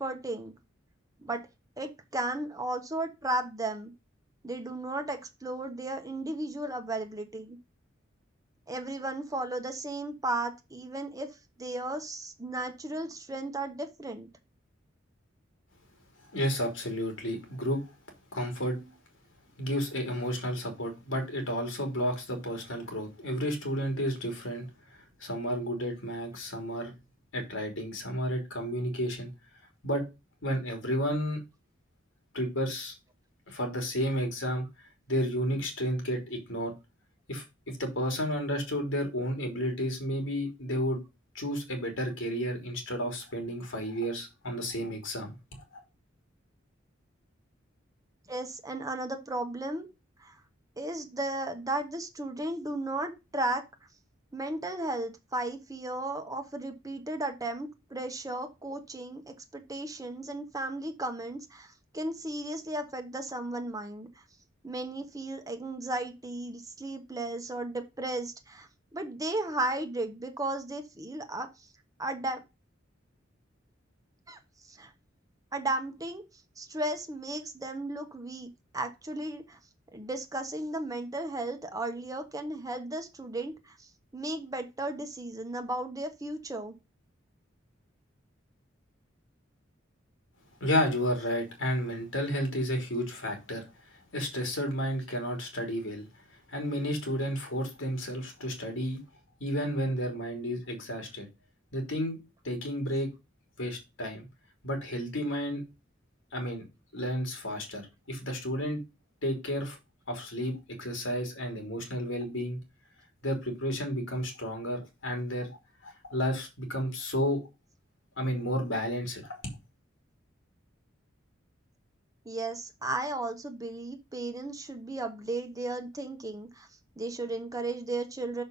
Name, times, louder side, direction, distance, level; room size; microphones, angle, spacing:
voice 1, 0.0-0.5 1.2-1.4 1.8-3.9 4.4-7.6 8.7-14.3 48.3-49.9 50.2-50.4 50.8-53.6 54.3-64.1 64.6-71.5 72.0-72.4 74.3-74.4 74.6-74.9 75.5-76.2 76.6-79.6 79.9-86.7 122.2-126.7 127.0-128.4, right 2 dB, 20° right, 1.2 m, -35 dB
voice 2, 16.3-17.9 18.3-18.8 19.6-24.7 24.9-26.9 27.3-29.3 29.8-30.0 30.4-31.4 32.3-32.9 33.5-34.6 35.1-36.7 37.3-41.0 41.3-45.3 45.7-45.8 90.6-93.7 94.1-96.1 96.5-99.0 99.4-101.3 101.7-102.2 102.4-103.1 103.6-104.3 104.6-105.6 106.3-106.6 106.9-108.8 109.2-109.8 110.1-112.6 113.2-115.5 115.8-117.4 118.2-119.4, equal, 80° left, 3.2 m, -32 dB
6.6 x 5.4 x 5.3 m
head